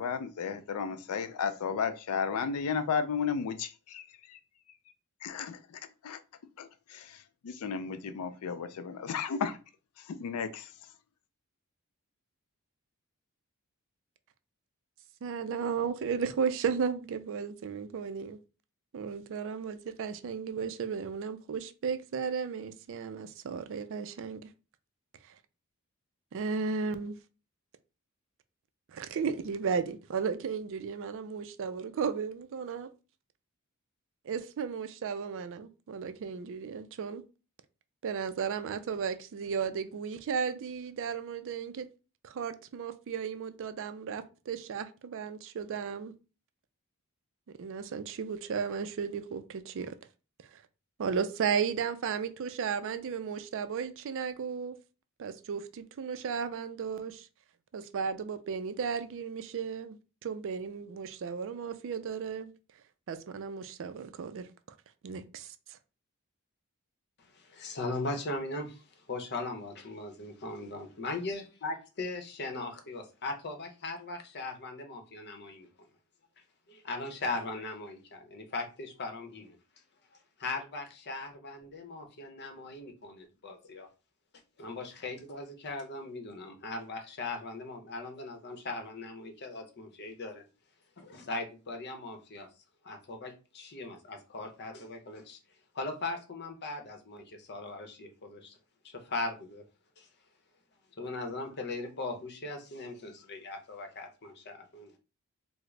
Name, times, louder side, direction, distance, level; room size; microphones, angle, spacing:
voice 1, 0.0-4.4 5.2-6.2 6.6-9.6 10.0-10.7, left 6 dB, 80° left, 0.4 m, -34 dB
voice 2, 15.2-18.4 18.9-24.5 26.3-27.2 28.9-32.9 34.2-37.2 38.0-41.9 42.2-46.1 47.6-50.0 50.5-50.6 51.0-54.8 55.2-57.3 57.7-60.0 60.2-62.5 63.1-64.5 65.0-65.8, right 6 dB, 60° right, 0.4 m, -34 dB
voice 3, 67.2-75.7 76.7-79.6 80.4-83.9 84.6-90.4 91.0-92.5 92.8-95.4 95.7-98.6 98.8-99.6 100.0-100.1 101.0-104.9, left 2 dB, 50° left, 0.7 m, -39 dB
3.6 x 2.0 x 3.2 m
head